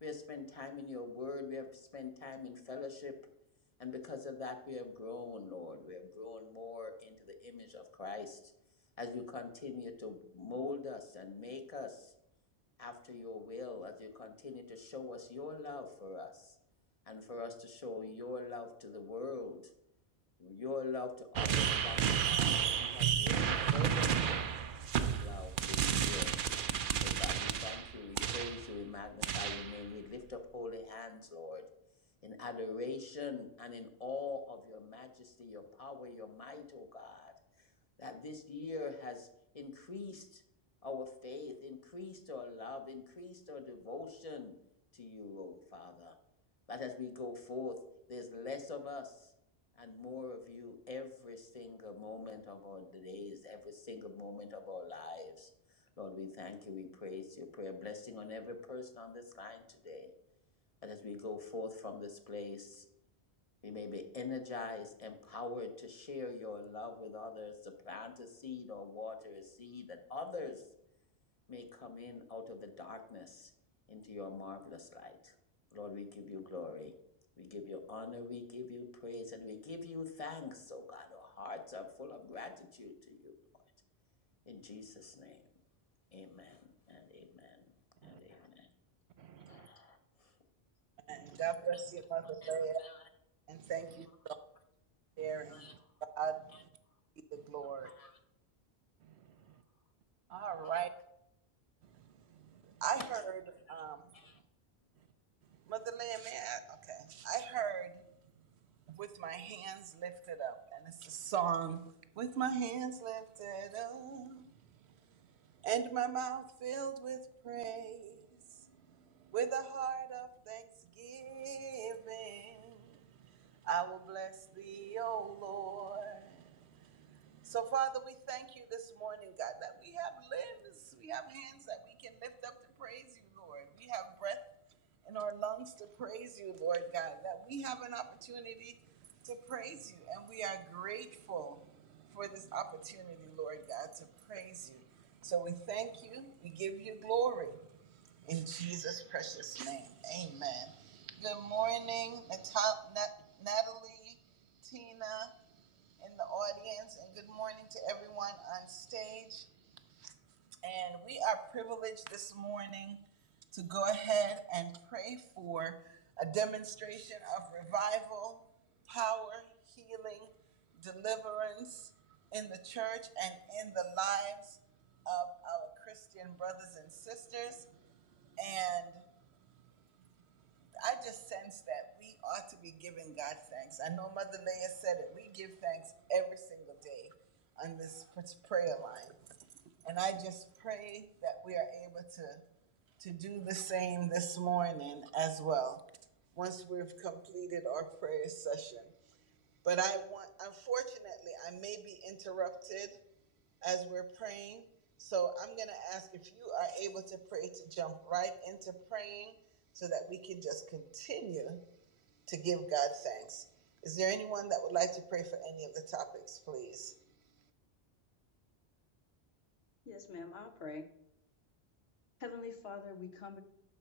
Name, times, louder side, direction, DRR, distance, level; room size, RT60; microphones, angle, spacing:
voice 1, 0.0-3.1 3.8-8.4 9.0-12.1 12.8-16.6 17.1-19.6 20.4-24.4 25.0-26.3 27.0-31.6 32.2-37.7 38.0-39.3 39.5-40.4 40.8-44.5 44.9-46.1 46.7-47.8 48.1-49.3 49.8-55.5 56.0-60.1 60.8-62.9 63.6-70.6 71.5-73.5 73.9-75.3 75.7-76.9 77.4-83.3 84.5-85.4 86.1-87.6 88.0-88.7 89.5-90.3 91.4-91.5 92.4-92.5 92.8-93.1 95.5-95.8 96.5-96.6 97.8-98.2 100.6-100.8 103.1-103.2 103.7-103.9 104.1-104.4, left 4 dB, 35° left, 6 dB, 0.9 m, -44 dB
sound 1, 21.4-28.7 29.2-29.8, right 8 dB, 60° right, 0.7 m, -32 dB
voice 2, 89.2-89.7 91.1-92.8 93.5-94.4 95.2-95.8 96.2-96.7 97.3-97.9 99.0-99.1 100.3-100.9 102.0-102.1 102.3-103.4 103.7-104.0 105.7-108.0 108.9-111.8 112.2-114.5 115.6-117.2 117.4-118.2 119.2-120.7 121.0-123.0 123.6-132.5 132.8-134.4 135.1-138.7 139.2-147.6 147.9-153.1 153.4-154.2 154.6-155.3 156.0-159.5 160.0-160.1 160.6-163.0 163.5-168.4 168.9-169.5 169.8-170.3 170.8-171.9 172.3-174.6 175.1-177.7 178.4-179.0 180.7-185.8 186.1-187.1 187.6-189.1 189.8-192.4 193.0-195.8 196.4-198.8 199.6-202.9 203.6-204.6 205.0-209.3 209.8-211.6 212.3-213.4 213.8-216.9, right 8 dB, 85° right, 11 dB, 0.9 m, -39 dB
voice 3, 219.9-220.9 222.2-223.4, left 4 dB, 75° left, 9 dB, 1.1 m, -45 dB
11.0 x 4.0 x 5.6 m, 0.79 s
omnidirectional pair, 1.1 m